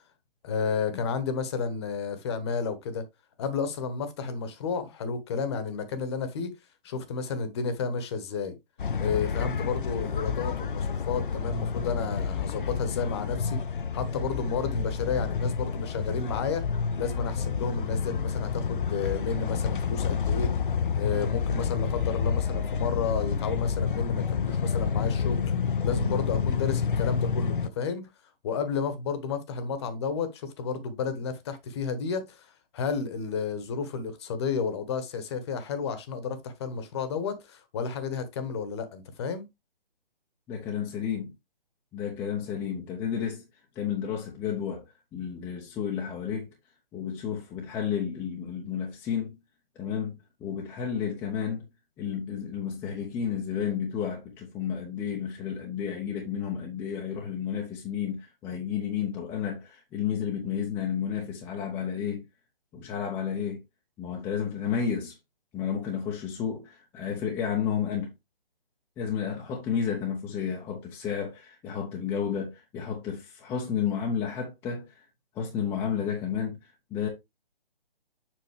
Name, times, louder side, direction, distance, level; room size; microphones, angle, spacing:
voice 1, 0.4-3.1 3.4-6.5 6.8-8.6 9.0-13.6 13.9-16.6 17.0-20.5 21.0-25.5 25.8-28.1 28.4-32.5 32.7-39.5, left 5 dB, 30° left, 1.2 m, -31 dB
sound 1, 8.8-27.7, left 6 dB, 60° left, 0.7 m, -29 dB
voice 2, 40.5-41.3 41.9-43.4 43.7-44.8 45.1-46.5 46.9-49.4 49.8-51.7 52.0-62.3 62.7-63.6 64.0-65.2 65.5-68.1 69.0-75.0 75.3-77.1, left 7 dB, 10° left, 0.7 m, -31 dB
7.2 x 5.8 x 3.3 m
figure-of-eight pair, 145°, 29 cm